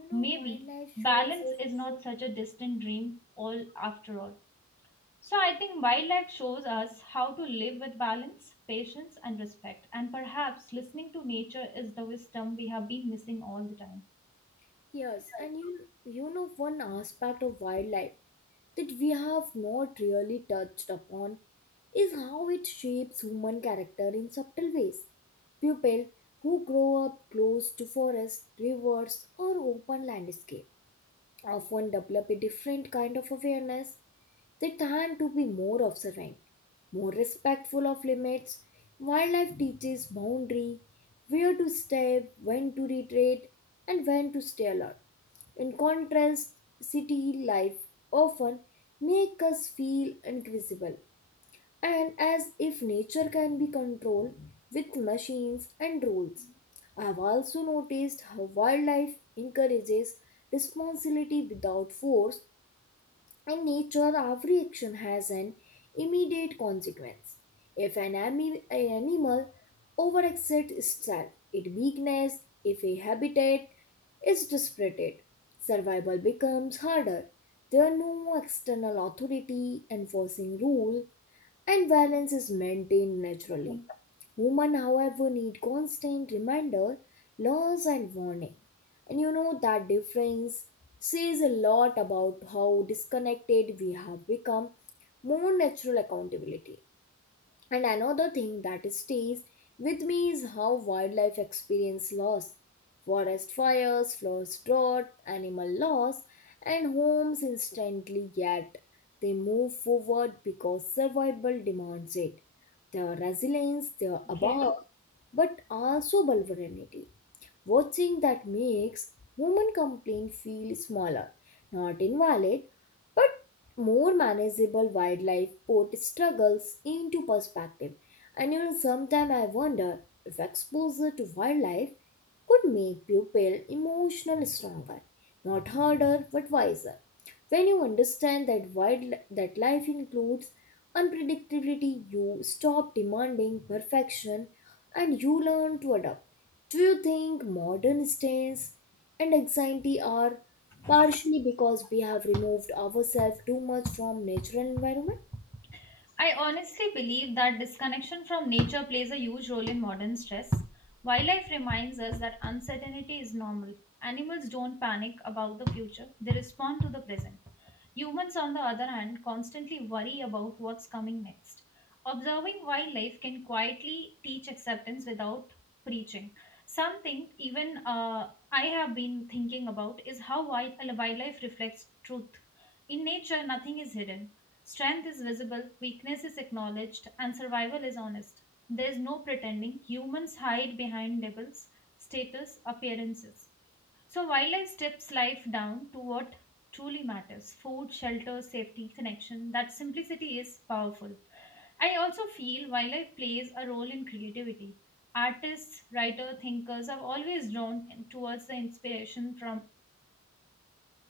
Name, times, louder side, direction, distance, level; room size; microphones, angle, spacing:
voice 1, 0.1-0.7 1.0-4.4 5.2-8.4 8.7-14.0 15.3-15.5 83.7-83.8 114.4-114.6 150.8-150.9 155.7-160.5 161.0-163.7 164.0-167.4 168.0-171.3 172.0-175.4 175.9-181.7 182.0-182.3 182.9-184.3 184.7-188.2 188.7-191.5 192.1-193.3 194.1-196.4 196.7-204.7 205.1-209.6, left 1 dB, 10° left, 2.1 m, -34 dB
voice 2, 0.7-1.3 1.6-1.7 14.9-18.1 18.8-21.4 21.9-25.0 25.6-26.1 26.4-30.6 31.4-33.9 34.6-36.3 36.9-38.6 39.0-40.8 41.3-43.5 43.9-44.9 45.6-46.5 46.9-47.8 48.1-48.6 49.0-51.0 51.8-56.5 57.0-60.1 60.5-62.4 63.5-67.1 67.8-69.5 70.0-72.3 72.6-73.7 74.2-75.1 75.7-77.3 77.7-81.0 81.7-83.8 84.4-87.0 87.4-88.5 89.1-90.6 91.0-94.7 95.2-96.8 97.7-99.4 99.8-102.5 103.1-108.7 109.2-112.3 112.9-114.8 115.3-117.0 117.4-119.0 119.4-122.6 123.2-123.4 123.8-131.9 132.5-135.0 135.4-137.0 137.3-140.5 140.9-146.2 146.7-148.7 149.2-150.4 150.9-155.2, left 4 dB, 35° left, 0.4 m, -29 dB
sound 1, 152.2-156.1 158.4-163.3 165.6-168.1, right 1 dB, 15° right, 2.0 m, -38 dB
16.0 x 6.3 x 2.3 m
head